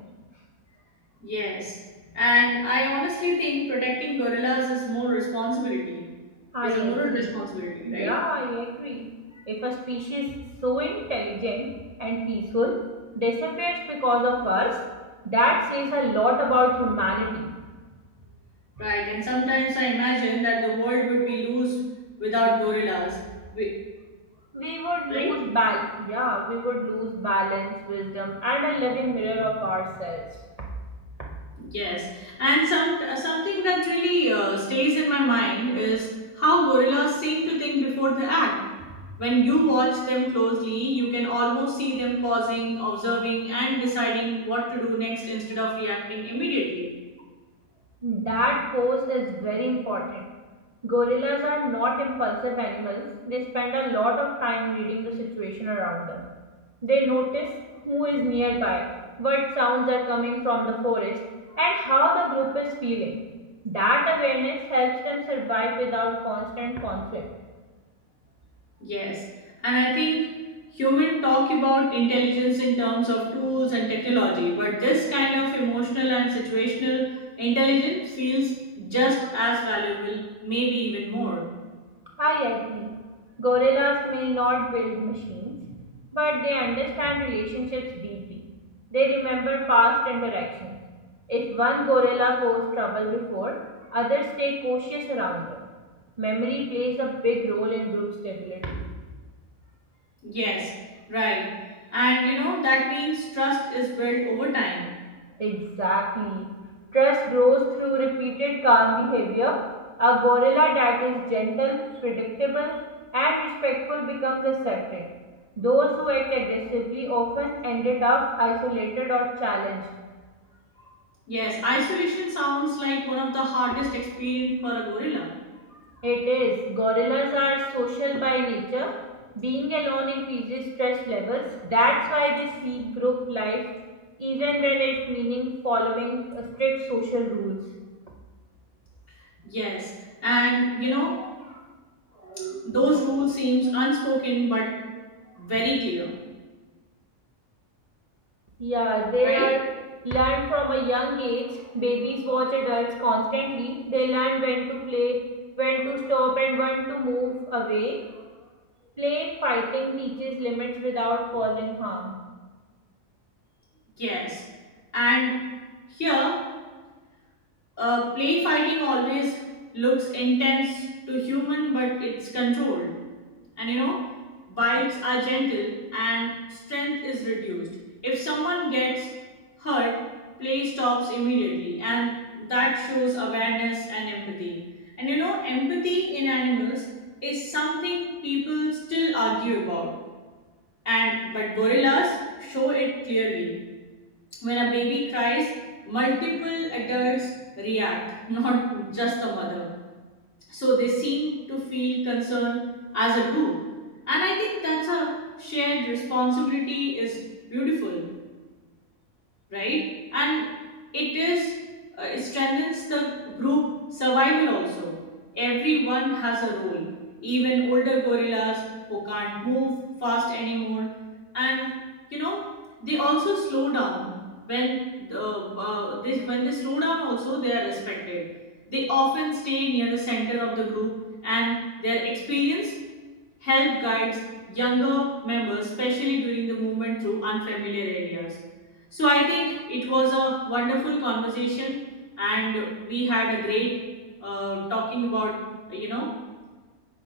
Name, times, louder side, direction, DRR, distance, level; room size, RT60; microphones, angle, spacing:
voice 1, 1.2-1.8 2.1-6.0 6.6-8.1 18.8-21.8 22.2-23.2 23.5-23.7 25.1-25.3 31.6-36.1 36.3-38.5 39.2-46.9 68.8-69.2 69.6-70.3 70.7-77.1 77.4-81.5 100.2-100.7 101.1-101.4 101.9-104.9 121.3-125.3 139.4-139.9 140.2-141.2 142.6-144.7 145.4-146.1 149.2-149.5 164.0-164.4 164.9-165.4 165.9-166.4 167.8-169.4 169.7-172.9 173.6-174.0 174.5-177.7 178.0-179.1 179.6-179.9 180.4-184.6 185.0-186.9 187.2-189.9 190.8-193.5 194.4-195.5 195.9-197.3 197.6-198.0 198.3-199.7 200.5-202.6 202.9-203.5 204.1-205.1 205.4-207.2 207.5-208.0 209.5-209.8 210.1-210.5 210.9-211.5 212.0-214.9 215.3-216.8 217.2-218.6 218.9-219.7 220.0-220.9 221.3-221.7 222.1-222.4 222.8-224.1 224.5-228.2 228.7-230.9 231.2-232.7 233.4-234.2 234.5-238.4 238.9-241.8 242.2-243.7 244.2-245.3 245.7-246.1, equal, 55° left, -6 dB, 2.9 m, -25 dB
voice 2, 6.5-7.3 7.8-9.1 9.5-10.3 10.6-11.6 12.0-12.7 13.1-14.7 15.2-17.5 24.5-30.2 31.2-31.3 48.0-50.3 50.8-56.2 56.8-57.5 57.8-58.8 59.2-61.2 61.5-63.2 63.6-67.2 82.2-82.9 83.4-85.5 86.1-88.4 88.9-90.8 91.3-93.5 93.9-95.6 96.2-98.9 105.4-106.5 106.9-109.6 110.0-112.7 113.1-115.0 115.6-119.8 126.0-128.9 129.4-133.6 134.2-137.6 142.2-142.7 148.6-149.6 150.0-155.2 155.6-158.2 159.0-162.1, equal, 35° right, -2 dB, 0.7 m, -25 dB
9.4 x 4.1 x 5.2 m, 1.3 s
omnidirectional pair, 1.5 m